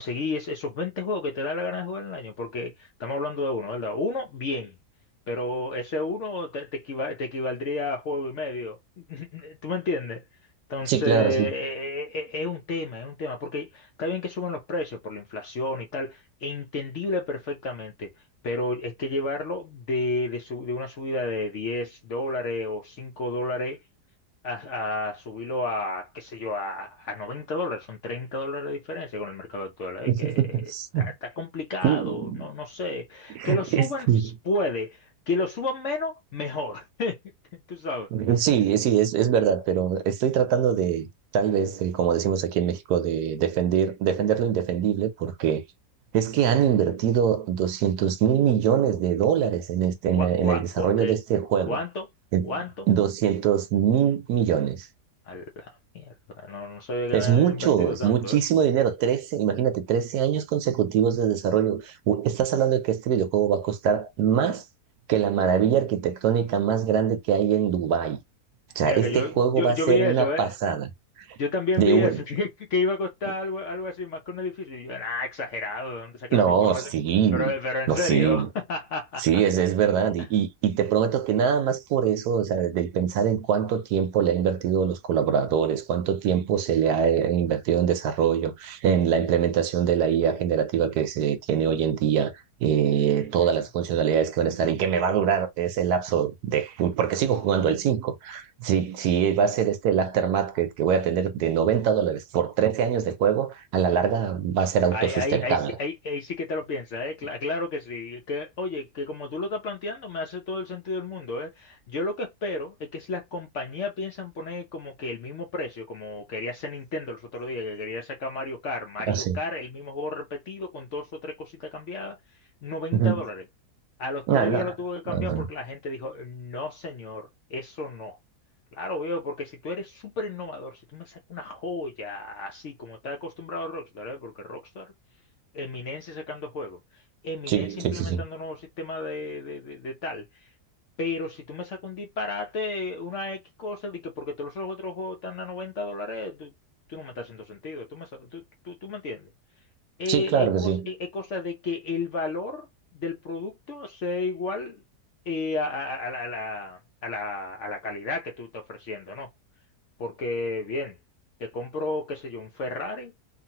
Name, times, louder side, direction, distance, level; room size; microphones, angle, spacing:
voice 1, 0.0-4.7 5.3-10.2 10.7-18.1 18.4-23.8 24.4-37.2 37.5-38.1 50.1-51.2 51.7-52.1 52.4-52.9 55.3-58.4 68.8-70.5 71.4-76.8 77.3-79.3 93.0-93.1 93.4-93.5 104.9-122.2 122.6-123.4 124.0-128.2 128.7-134.9 135.5-140.5 141.0-146.5 146.9-149.3 150.0-152.7 152.9-154.8 155.3-159.3 160.0-161.0 161.4-163.1, left 2 dB, 65° left, 0.7 m, -32 dB
voice 2, 10.9-11.5 30.1-31.1 31.8-32.4 33.4-34.2 38.1-41.1 41.3-45.6 46.1-51.8 52.3-52.5 52.9-54.9 57.1-64.6 65.1-68.2 68.8-70.9 71.3-71.4 71.8-72.2 76.3-77.5 77.9-78.5 79.2-92.3 92.6-105.7 119.1-119.4 122.9-123.2 124.3-124.7 125.1-125.5 137.5-138.2 150.1-150.9, right 8 dB, 75° right, 1.1 m, -23 dB
2.8 x 2.5 x 2.8 m
omnidirectional pair, 1.7 m